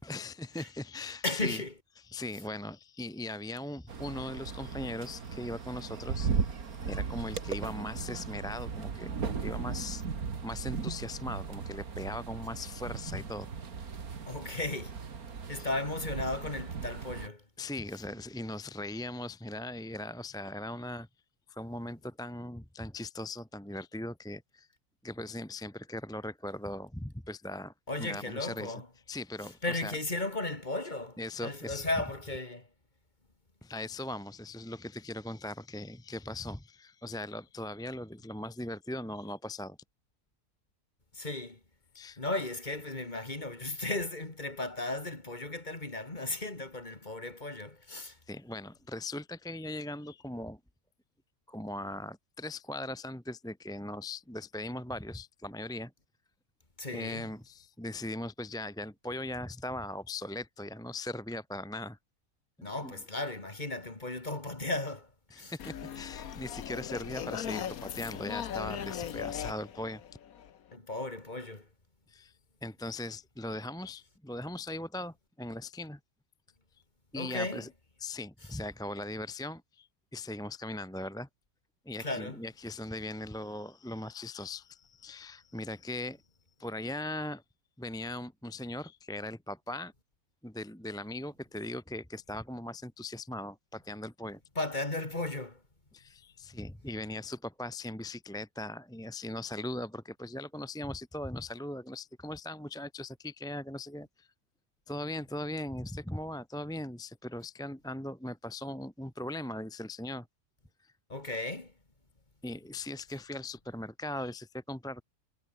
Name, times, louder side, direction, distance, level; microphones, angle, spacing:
voice 1, 0.0-1.6 2.0-10.0 10.4-13.5 15.6-15.7 17.6-21.1 21.5-24.7 25.0-28.8 29.1-30.0 31.2-31.9 33.6-39.8 41.9-42.2 48.3-50.6 51.5-55.9 56.9-62.0 62.6-62.9 65.3-70.0 72.1-72.3 72.6-76.0 77.1-77.7 78.0-81.3 81.8-86.2 86.6-87.4 87.8-89.9 90.4-94.4 95.9-104.3 104.9-110.3 112.4-115.0, left 1 dB, 5° left, 1.0 m, -39 dB
voice 2, 1.2-1.7 14.3-14.9 15.5-17.4 27.9-28.8 29.6-32.7 41.1-41.6 42.2-48.2 56.8-57.3 62.6-65.1 65.4-65.5 70.7-71.6 77.2-77.6 82.0-82.4 94.6-95.6 111.1-111.7, left 2 dB, 30° left, 3.0 m, -35 dB
city street, 3.9-17.3, right 5 dB, 80° right, 2.4 m, -37 dB
sound 1, 65.6-70.8, left 9 dB, 75° left, 1.5 m, -39 dB
omnidirectional pair, 1.5 m